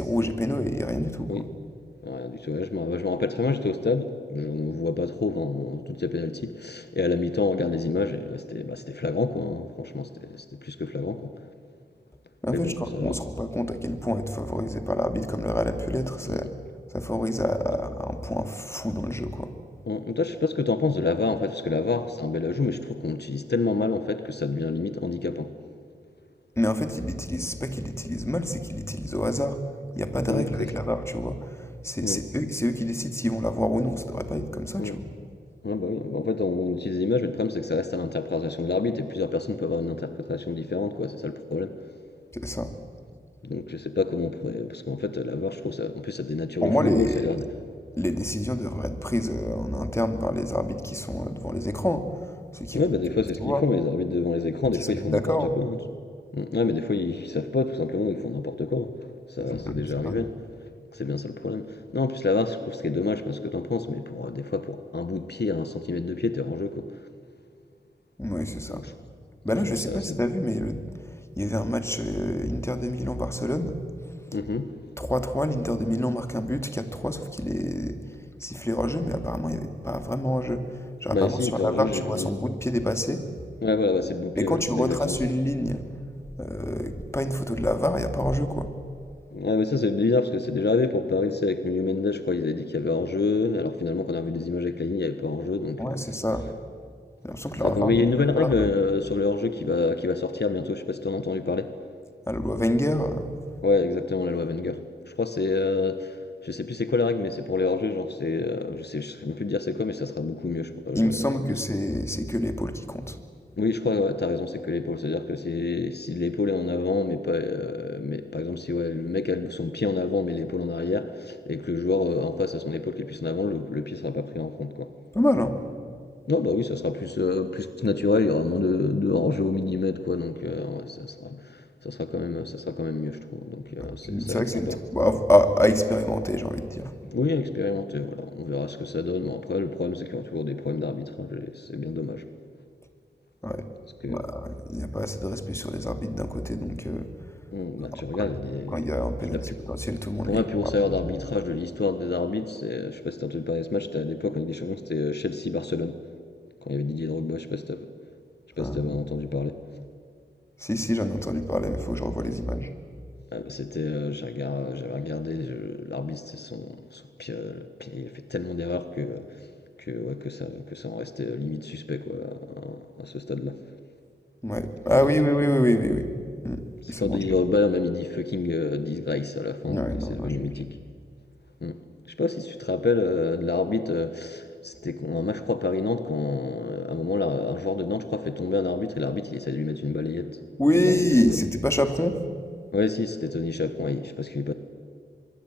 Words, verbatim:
Rouge et péno et rien du tout. Non, rien du tout. Ouais, je me je me rappelle très bien, j'étais au stade, on ne voit pas trop dans toutes ces pénalties. Et à la mi-temps, on regarde les images et ouais, c'était bah, c'était flagrant, quoi. Hein. Franchement, c'était c'était plus que flagrant, quoi. En Mais fait, bon, je crois ça, qu'on se rend pas compte à quel point être favorisé par l'arbitre comme le Real a pu l'être, ça, ça favorise à, à un point fou dans le jeu, quoi. On- Toi, je sais pas ce que tu en penses de la V A R en fait, parce que la V A R c'est un bel ajout, mais je trouve qu'on l'utilise tellement mal en fait que ça devient limite handicapant. Mais en fait, il l'utilise, c'est pas qu'il l'utilise mal, c'est qu'il l'utilise au hasard. Il n'y a pas de règle avec la V A R, tu vois. C'est Mm. c'est eux, c'est eux qui décident s'ils vont la voir ou non, ça devrait pas être comme ça, tu Mm. vois. Ouais, bah oui. En fait, on, on utilise les images, mais le problème c'est que ça reste à l'interprétation de l'arbitre et plusieurs personnes peuvent avoir une interprétation différente, quoi. C'est ça le problème. C'est ça. Donc je sais pas comment on pourrait, parce qu'en fait la V A R, je trouve ça, en plus ça dénature Pour le moi, football, ça a l'air les, de- les décisions devraient être prises euh, en interne par les arbitres qui sont euh, devant les écrans. Ceux qui Ouais, bah des fois c'est ce tu qu'ils font, vois, mais les arbitres devant les écrans, des qui fois se ils font mettent n'importe quoi. d'accord. Hein. Mm. Ouais, mais des fois ils, ils savent pas, tout simplement, ils font n'importe quoi. Ça, c'est déjà C'est ça. arrivé. C'est bien ça le problème. Non, en plus la V A R, je trouve ce qui est dommage, je sais pas ce que t'en penses, mais pour euh, des fois pour un bout de pied, un centimètre de pied, t'es en jeu, quoi. Oui, c'est ça. Bah là, Je je trouve sais ça pas si assez. t'as vu, mais le- il y avait un match euh, Inter de Milan-Barcelone. Mhm. trois trois, l'Inter de Milan marque un but, quatre trois, sauf qu'il est sifflé hors jeu, mais apparemment il n'y avait pas vraiment hors jeu. Genre, Bah apparemment si, il sur était la en V A R, jeu, tu j'ai vois son vu. bout de pied dépassé. Ouais, voilà, bah, c'est le Et bouclier, quand ouais, tu retraces exactement. une ligne, euh, pas une photo de la V A R, il n'y a pas hors jeu, quoi. Ouais, mais ça c'est bizarre parce que c'est déjà arrivé pour Paris, c'est avec Nuno Mendes, je crois, ils avaient dit qu'il y avait hors-jeu, alors finalement quand on a vu des images avec la ligne, il n'y avait pas hors-jeu, donc... Ouais, c'est ça. J'ai l'impression que la Ah, V A R, mais il y a une nouvelle voilà. règle euh, sur le hors-jeu qui va, qui va sortir bientôt, je sais pas si tu en as entendu parler. À la loi Wenger, euh, Ouais, exactement, la loi Wenger. Je crois que c'est... euh, je sais plus c'est quoi la règle, mais c'est pour les hors-jeux, genre c'est... euh, je sais, je sais même plus te dire c'est quoi, mais ça sera beaucoup mieux, je crois. il me Je- semble que c'est c'est que l'épaule qui compte. Oui, je crois, ouais, t'as raison, c'est que l'épaule, c'est-à-dire que si, si l'épaule est en avant, mais pas... euh, mais par exemple, si ouais, le mec a son pied en avant, mais l'épaule en arrière, et que le joueur euh, en face a son épaule qui est plus en avant, le, le pied sera pas pris en compte, quoi. Pas mal, hein? Non, bah oui, ça sera plus, euh, plus naturel, il y aura moins de, de hors-jeu au millimètre, quoi, donc euh, ouais, ça sera, ça sera quand même, ça sera quand même mieux, je trouve. Donc euh, c'est, C'est ça va vrai que être c'est sympa. bon, à, à- à expérimenter, j'ai envie de dire. Oui, à expérimenter, voilà, on verra ce que ça donne. Bon, après, le problème, c'est qu'il y aura toujours des problèmes d'arbitrage, et c'est bien dommage. Ouais. Parce que, Bah, il n'y a pas assez de respect sur les arbitres d'un côté, donc euh, hum, bah, tu regardes, il y quand il y a un a- la pénalty plus- potentiel, tout le monde pour moi, le plus gros salaire d'arbitrage de l'histoire des arbitres, c'est, je sais pas si t'as entendu parler de ce match, c'était à l'époque, en Ligue des Champions, c'était euh, Chelsea-Barcelone, quand il y avait Didier Drogba, je sais pas si t'as, je sais pas si t'avais entendu parler. Si, si, j'en ai entendu parler, mais il faut que je revoie les images. Ah, bah, c'était, euh, j'ai regardé, j'avais regardé, je- l'arbitre, c'était son, son pire, pire- il a fait tellement d'erreurs que, que, ouais, que, ça, que ça en restait euh, limite suspect, quoi, à, à ce stade-là. Ouais. Ah oui, oui, oui, oui, oui, oui, oui. Hmm. C'est C'est quand bon, Didier Drogba, même il dit fucking euh, disgrace à la fin, ouais, et c'est non, devenu ouais. mythique. Hmm. Je sais pas si tu te rappelles euh, de l'arbitre, euh, c'était un match, je crois, Paris-Nantes, quand euh, à un moment, là, un joueur de Nantes, je crois, fait tomber un arbitre et l'arbitre il essaie de lui mettre une balayette. Oui, c'était pas Chaperon? Ouais, si, c'était Tony Chaperon, ouais, je sais pas ce qu'il lui passe.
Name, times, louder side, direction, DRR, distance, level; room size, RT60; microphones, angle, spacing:
voice 1, 0.0-1.5 12.4-16.5 16.9-19.5 26.6-29.6 30.0-35.2 42.3-42.7 46.6-47.2 48.0-52.8 53.4-53.6 54.7-55.5 59.4-60.2 68.2-68.8 69.4-73.8 75.0-78.0 78.4-83.3 84.4-85.8 86.4-88.7 95.8-96.5 97.2-98.1 98.4-98.7 102.3-103.4 110.9-113.2 125.1-125.5 133.8-136.9 143.4-143.7 144.1-147.1 147.8-148.3 148.7-150.4 150.8-150.9 158.6-159.0 160.6-162.7 174.4-176.1 176.4-177.4 179.7-180.7 190.6-192.2, left 1 dB, 15° left, 7 dB, 2.3 m, -27 dB
voice 2, 2.0-11.3 12.5-13.2 16.2-16.4 19.9-25.5 30.3-30.7 32.0-32.2 34.8-35.0 35.6-41.7 43.4-47.4 52.7-55.8 56.3-59.0 59.3-60.4 60.9-66.9 68.7-68.9 69.9-70.2 74.3-74.7 81.1-82.3 83.6-85.2 89.3-96.0 97.6-101.7 103.6-111.2 113.6-124.9 126.3-134.8 137.1-142.2 144.0-144.2 147.5-148.8 149.3-149.4 150.3-156.0 156.6-157.9 158.6-159.6 163.3-169.5 169.8-173.6 174.9-175.0 176.8-180.7 181.6-181.8 182.2-190.4 190.7-191.4 192.7-194.5, left 3 dB, 65° left, 10 dB, 1.3 m, -28 dB
24.5 x 23.0 x 9.0 m, 2.2 s
wide cardioid pair, 60°, 19 cm